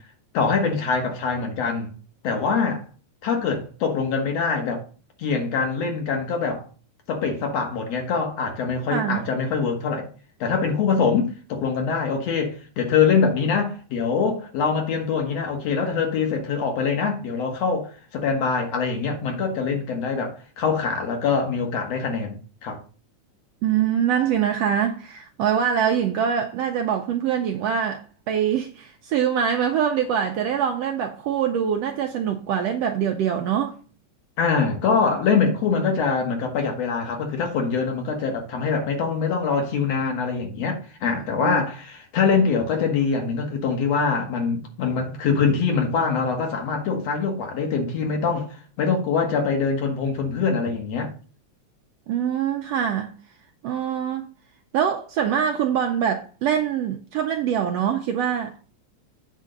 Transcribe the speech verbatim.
ต่อให้เป็นชายกับชายเหมือนกันแต่ว่าถ้าเกิดตกลงกันไม่ได้แบบเกี่ยงกันเล่นกันก็แบบสเปะสปะหมดเงี้ยก็อาจจะไม่ค่อยอาจจะค่ะไม่ค่อยเวิร์กเท่าไหร่แต่ถ้าเป็นคู่ผสมตกลงกันได้โอเคเดี๋ยวเธอเล่นแบบนี้นะเดี๋ยวเรามาเตรียมตัวอย่างนี้นะโอเคแล้วถ้าเธอตีเสร็จเธอออกไปเลยนะเดี๋ยวเราเข้าสแตนบายอะไรอย่างเงี้ยมันก็จะเล่นกันได้แบบเข้าขาแล้วก็มีโอกาสได้คะแนนครับอืมนั่นสินะคะโอ้ยว่าแล้วหญิงก็น่าจะบอกเพื่อนๆหญิงว่าไปซื้อไม้มาเพิ่มดีกว่าจะได้ลองเล่นแบบคู่ดูน่าจะสนุกกว่าเล่นแบบเดี่ยวๆเนาะอ่าก็เล่นเป็นคู่มันก็จะเหมือนกับประหยัดเวลาครับก็คือถ้าคนเยอะนะมันก็จะแบบทำให้แบบไม่ต้องไม่ต้องรอคิวนานอะไรอย่างเงี้ยอ่าแต่ว่าถ้าเล่นเดี่ยวก็จะดีอย่างหนึ่งก็คือตรงที่ว่ามันมันมันคือพื้นที่มันกว้างแล้วเราก็สามารถโยกซ้ายโยกขวาได้เต็มที่ไม่ต้องไม่ต้องกลัวว่าจะไปเดินชนพงชนเพื่อนอะไรอย่างเงี้ย อืมค่ะอ๋อแล้วส่วนมากคุณบอลแบบเล่นชอบเล่นเดี่ยวเนาะคิดว่า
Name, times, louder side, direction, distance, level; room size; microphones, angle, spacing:
voice 1, 0.3-1.9 2.2-2.8 3.2-4.8 5.2-6.6 7.1-10.1 10.4-22.8 34.4-48.5 48.8-51.1, left 5 dB, 60° left, 2.4 m, -24 dB
voice 2, 8.9-9.2 23.6-33.8 41.4-41.6 52.1-53.1 53.6-54.3 54.7-58.5, right 8 dB, 75° right, 1.5 m, -24 dB
8.3 x 3.6 x 6.5 m
omnidirectional pair, 3.5 m